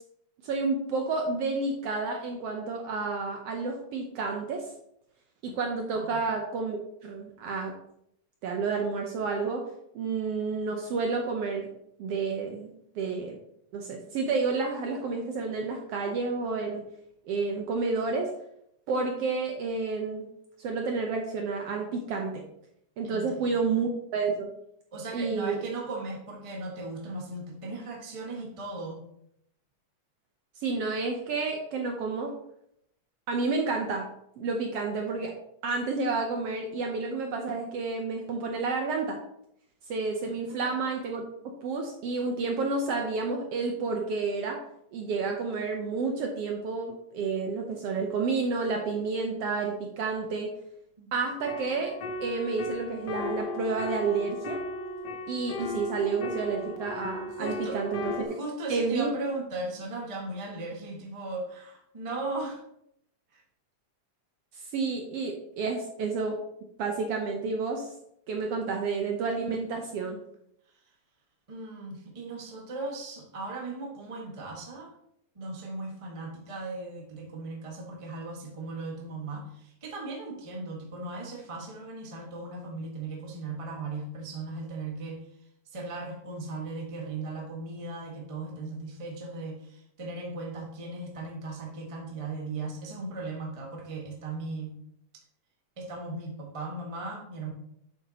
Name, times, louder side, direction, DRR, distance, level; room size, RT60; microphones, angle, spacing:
voice 1, 0.4-4.7 5.4-7.7 8.4-9.6 9.9-11.7 12.0-13.4 13.7-16.8 17.3-18.3 18.9-20.3 20.6-22.4 23.0-24.5 25.1-25.6 28.3-28.5 30.6-32.3 33.3-34.1 34.4-35.3 35.6-39.2 39.9-44.6 44.9-50.5 51.1-51.9 52.2-54.6 55.3-58.4 58.7-59.1 64.5-66.4 66.8-67.9 68.3-70.2, right 4 dB, 70° right, 2 dB, 1.5 m, -30 dB
voice 2, 23.0-23.7 24.9-29.0 40.4-40.7 51.0-51.3 57.3-57.8 58.2-62.6 63.3-63.4 71.5-74.9 75.3-85.3 85.7-94.8 95.8-97.5, right 2 dB, 30° right, -1 dB, 0.5 m, -37 dB
sound 1, 51.4-58.2, left 2 dB, 75° left, 0.9 m, -36 dB
8.4 x 7.2 x 2.8 m, 0.74 s
omnidirectional pair, 3.5 m